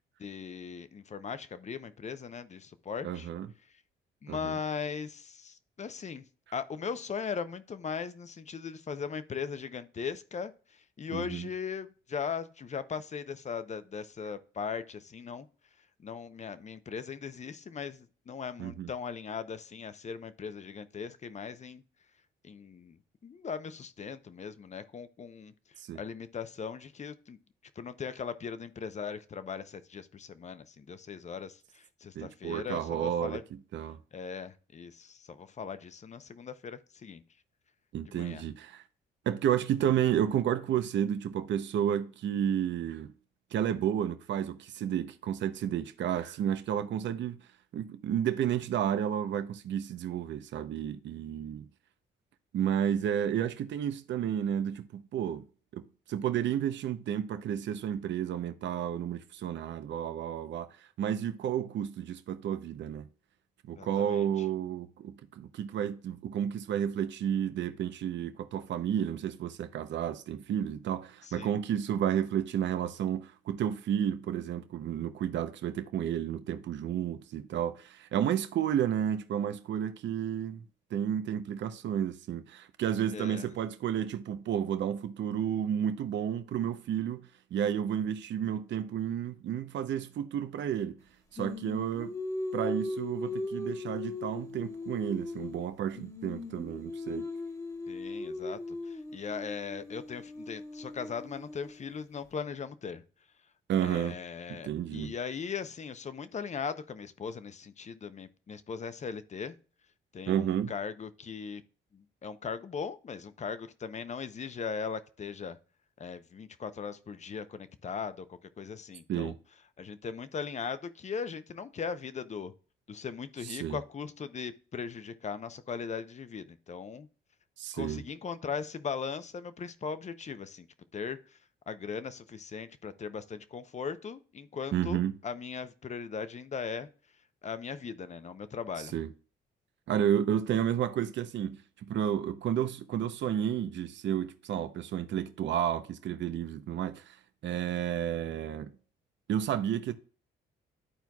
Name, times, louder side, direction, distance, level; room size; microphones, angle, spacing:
voice 1, 0.2-3.3 4.2-6.2 6.5-10.5 11.0-15.5 16.0-21.8 22.4-25.5 25.9-27.4 27.8-33.4 34.1-37.2 38.1-38.4 63.8-64.3 71.3-71.5 83.1-83.5 97.9-103.0 103.8-109.5 110.1-111.6 111.9-115.6 116.0-119.3 119.8-122.5 122.9-127.1 127.7-130.7 130.9-131.2 131.7-136.9 137.4-138.9, left 6 dB, 35° left, 0.7 m, -39 dB
voice 2, 3.0-3.5 4.3-4.6 11.1-11.5 18.6-18.9 25.8-26.0 32.2-34.0 37.9-38.8 39.3-43.1 43.5-47.5 47.7-51.7 52.5-55.5 55.7-63.1 63.7-80.6 80.9-91.0 91.3-92.1 92.5-97.3 103.7-104.2 104.5-105.1 110.3-110.7 119.1-119.4 123.4-123.8 127.6-128.0 134.7-135.1 138.8-139.1 139.9-147.2 147.4-148.7 149.3-149.9, right 9 dB, 65° right, 0.7 m, -31 dB
Singing, 91.4-95.7 95.9-101.9, left 2 dB, 15° left, 1.3 m, -38 dB
12.5 x 4.4 x 2.3 m
cardioid pair, 90°, 20 cm